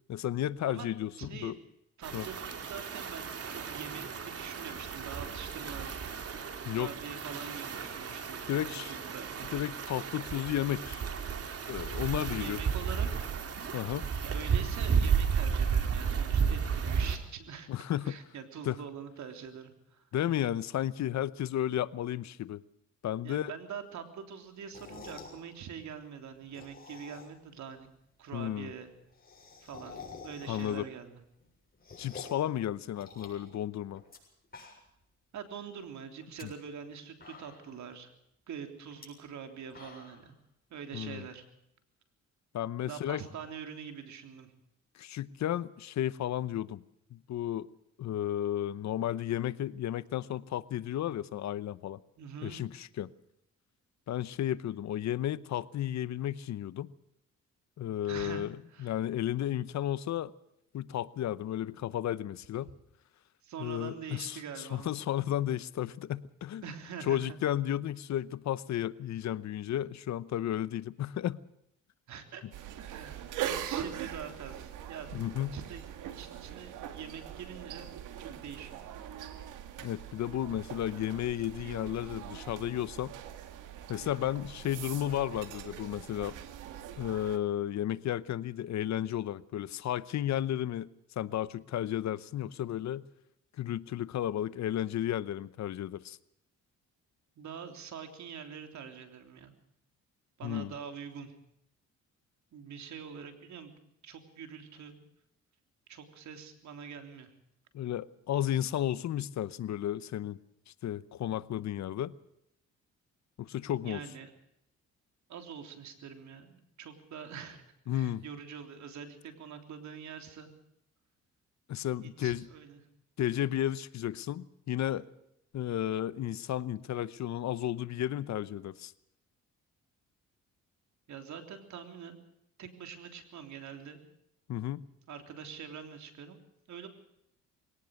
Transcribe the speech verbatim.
Mesela niye tercih Ama ediyorsun? Bu... şey Hı. tatlı derken ben çok yemekli düşünmemiştim. Daha atıştırmalık. Yok, Kurabiye falan gibi düşünmüştüm. direkt Tatlı derken. direkt tatlı tuzlu yemek. Ee, onlar da geliyor. Yemek olarak Aha. öyleyse yemeği tercih ederim ya. Sonuçta et yemiş için. Ya De, tuzlu olanı tercih ederim. değil mi yani? Sanki herkes öyle yapmalıymış gibi. Ben Ya de ben daha tatlı tuzlu diye sorunca aklıma hiç şey gelmedi. Hani yemek gibi gelmedi de daha hani hmm, kurabiye falan öyle şeyler anladım. geldi. Cips falan mı geldi senin aklına, böyle dondurma? Ha dondurma, cips ya da böyle hani sütlü tatlılar, e, tuzlu kurabiye falan hani. Öyle Hmm. şeyler. Ben Daha mesela pastane ürünü gibi düşündüm. küçükken şey falan diyordum. Bu e, normalde yemek yemekten sonra tatlı yediriyorlar ya sana, ailen falan. Hı hı. Eşim küçükken. Ben şey yapıyordum. O yemeği tatlı yiyebilmek için yiyordum. E, Yani elimde imkan olsa full tatlı yerdim. Öyle bir kafadaydım eskiden. E, Sonradan değişti galiba. sonra sonradan değişti tabii de. Çocukken diyordum ki sürekli pasta ye- yiyeceğim büyüyünce. Şu an tabii öyle değilim. Şimdi daha tabii. Ya Hı hı. işte işin içine yemek girince çok değişiyor. Evet, bir de bu mesela yemeği yediğin yerlerde dışarıda yiyorsan, mesela ben şey durumu var bende de, bu mesela e, yemek yerken değil de eğlence olarak böyle sakin yerleri mi sen daha çok tercih edersin, yoksa böyle gürültülü kalabalık eğlenceli yerleri mi tercih edersin? Daha sakin yerleri tercih ederim ya. Bana Hmm. daha uygun bir şey olarak biliyorum. Çok gürültü, çok ses bana gelmiyor. Öyle az insan olsun mu istersin böyle senin işte konakladığın yerde, yoksa çok mu olsun? Yani az olsun isterim ya. Çok da Hmm. yorucu oluyor. Özellikle konakladığın yerse Mesela hiç ge- öyle. gece bir yere çıkacaksın. Yine e, insan interaksiyonunun az olduğu bir yeri mi tercih edersin? Ya zaten tahminen tek başıma çıkmam genelde. Hı hı. Arkadaş çevremle çıkarım. Öyle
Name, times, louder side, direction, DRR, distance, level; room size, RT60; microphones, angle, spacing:
voice 1, 0.1-1.5 2.1-2.3 6.6-6.9 8.5-8.9 9.5-11.0 11.7-12.6 13.7-14.1 17.7-18.2 18.6-18.8 20.1-22.6 23.0-23.5 28.3-28.7 30.4-30.8 32.0-34.0 36.4-36.5 40.9-41.3 42.5-43.2 45.0-46.8 47.1-47.7 48.0-52.0 52.4-53.1 54.1-56.9 57.8-58.6 58.8-60.3 60.7-62.7 63.6-66.6 67.1-71.4 75.1-75.6 79.8-83.1 83.9-86.4 87.0-90.9 91.2-93.1 93.6-96.2 100.4-100.7 107.7-110.4 110.8-112.1 113.4-114.0 117.9-118.2 121.7-122.5 123.2-125.1 125.5-128.9 134.5-134.8, left 11 dB, 65° left, 17 dB, 0.9 m, -33 dB
voice 2, 1.2-1.5 2.0-5.9 6.7-9.5 12.1-13.3 14.2-17.7 18.0-20.1 23.2-27.9 28.2-28.9 29.6-31.2 35.3-38.1 38.5-40.3 40.7-41.4 42.8-44.5 52.2-52.6 58.0-59.0 63.4-64.9 66.6-67.4 72.1-72.4 72.8-73.2 73.6-75.1 75.5-77.9 78.2-78.8 97.4-99.5 100.4-101.3 102.5-103.7 104.0-105.0 105.9-107.3 113.8-114.3 115.3-117.6 117.9-120.5 122.0-122.8 131.1-132.2 132.6-134.1 135.1-136.4 136.7-136.9, right 7 dB, 70° right, 6 dB, 3.5 m, -44 dB
sound 1, 2.0-17.2, right 6 dB, 50° right, 2.7 m, -33 dB
Slurp Sup Sip, 24.6-25.4 26.4-27.5 27.8-27.9 28.1-28.2 28.5-28.6 28.8-31.0 31.4-32.5 33.0-34.2 34.4-35.0 35.4-35.5 36.2-36.4 36.9-37.0 37.2-37.8 38.9-39.1 39.5-40.3, left 4 dB, 30° left, 7.4 m, -49 dB
sound 2, 72.5-87.4, right 10 dB, 90° right, 2.0 m, -42 dB
22.5 x 18.0 x 6.6 m, 0.77 s
cardioid pair, 90°, 30 cm